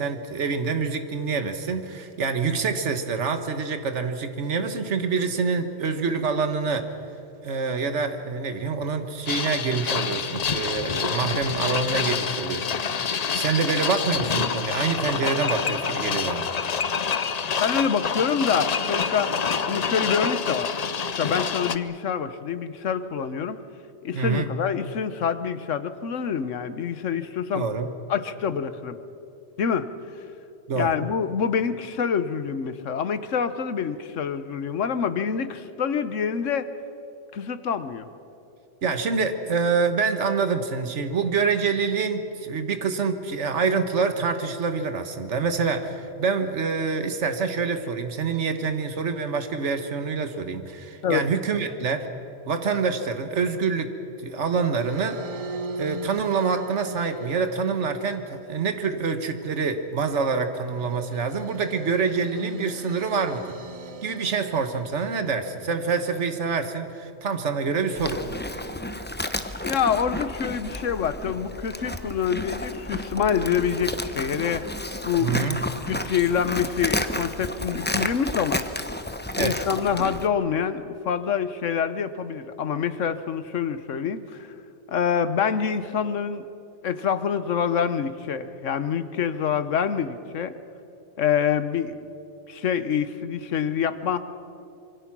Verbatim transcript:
Sen evinde müzik dinleyemezsin. Yani yüksek sesle rahatsız edecek kadar müzik dinleyemezsin. Çünkü birisinin özgürlük alanını e, ya da ne bileyim onun şeyine girmiş oluyorsun. E, mahrem alanına girmiş oluyorsun. Sen de böyle bakmıyor musun? Aynı pencereden bakıyorsun gibi geliyor. Ben öyle bakıyorum da sonuçta şöyle bir örnek de var. İşte ben sana bilgisayar başındayım, bilgisayar kullanıyorum. İstediğim kadar, istediğim saat bilgisayarda kullanırım yani. Bilgisayarı istiyorsam Doğru. açıkta bırakırım. Değil mi? Doğru. Yani bu, bu benim kişisel özgürlüğüm mesela. Ama iki tarafta da benim kişisel özgürlüğüm var ama birinde kısıtlanıyor, diğerinde kısıtlanmıyor. Ya şimdi e, ben anladım senin şeyi. Bu göreceliliğin bir kısım ayrıntıları tartışılabilir aslında. Mesela ben e, istersen şöyle sorayım. Senin niyetlendiğin soruyu ben başka bir versiyonuyla sorayım. Evet. Yani hükümetler vatandaşların özgürlük alanlarını e, tanımlama hakkına sahip mi? Ya da tanımlarken ne tür ölçütleri baz alarak tanımlaması lazım? Buradaki göreceliliğin bir sınırı var mı? Gibi bir şey sorsam sana ne dersin? Sen felsefeyi seversin. Tam sana göre bir soru. Ya orada şöyle bir şey var. Tabii bu kötüye kullanılabilecek, suistimal edilebilecek bir şey. Yani bu güç zehirlenmesi konseptini düşündüğümüz zaman evet. insanlar haddi olmayan fazla şeyler de yapabilir. Ama mesela sana şöyle söyleyeyim. Ee, bence insanların etrafına zarar vermedikçe, yani mülke zarar vermedikçe e, bir şey, istediği şeyleri yapma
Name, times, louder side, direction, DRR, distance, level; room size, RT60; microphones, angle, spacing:
voice 1, 0.0-6.9 7.4-16.5 24.1-24.5 27.5-27.9 30.7-30.9 38.8-52.1 52.5-53.9 54.2-55.2 55.8-63.5 64.0-68.2 75.2-75.6 79.4-79.6, right 5 dB, 70° right, 8 dB, 1.7 m, -26 dB
sound 1, 9.3-21.8, left 6 dB, 40° left, 0.6 m, -27 dB
voice 2, 17.6-19.3 19.7-20.7 21.1-23.6 24.0-27.6 28.1-29.0 29.6-29.9 30.8-36.7 37.3-38.1 51.0-51.2 69.6-74.6 75.1-75.5 75.9-78.6 79.3-84.5 84.9-86.4 86.8-90.5 91.2-91.9 92.5-94.2, left 7 dB, 85° left, 12 dB, 1.3 m, -26 dB
sound 2, 54.7-66.0, right 2 dB, 45° right, 0.5 m, -40 dB
Livestock farm animals working animals, 67.9-80.3, left 1 dB, 10° left, 0.8 m, -31 dB
26.0 x 23.5 x 6.1 m, 2.7 s
omnidirectional pair, 1.2 m